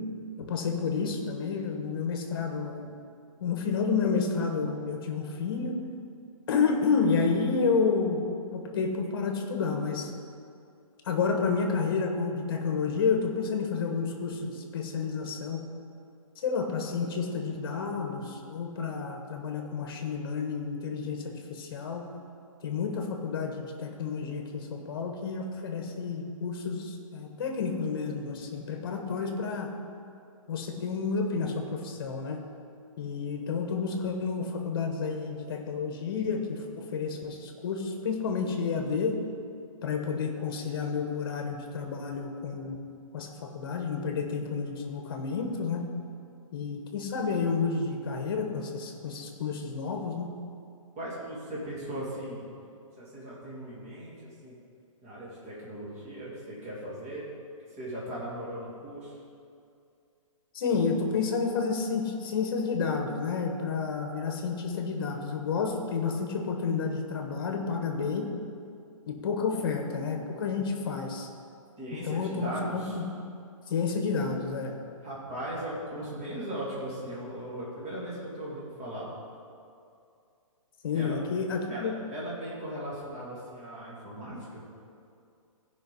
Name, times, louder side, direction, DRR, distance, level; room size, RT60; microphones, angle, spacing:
voice 1, 0.4-2.9 3.4-5.8 6.5-8.2 8.5-10.1 11.0-15.6 16.4-22.0 22.6-29.7 30.5-32.4 33.0-39.2 39.8-42.8 43.1-45.9 46.5-50.3 60.5-68.3 69.1-71.3 72.0-73.1 73.7-74.8 80.8-81.9, left 5 dB, 40° left, 3 dB, 1.4 m, -30 dB
voice 2, 51.0-52.5 53.0-54.5 55.0-57.3 57.8-59.2 71.8-73.0 75.0-79.1 80.9-81.2 81.7-84.6, right 1 dB, 25° right, -7 dB, 3.0 m, -38 dB
15.5 x 5.2 x 5.4 m, 2.4 s
hypercardioid pair, 175°, 18 cm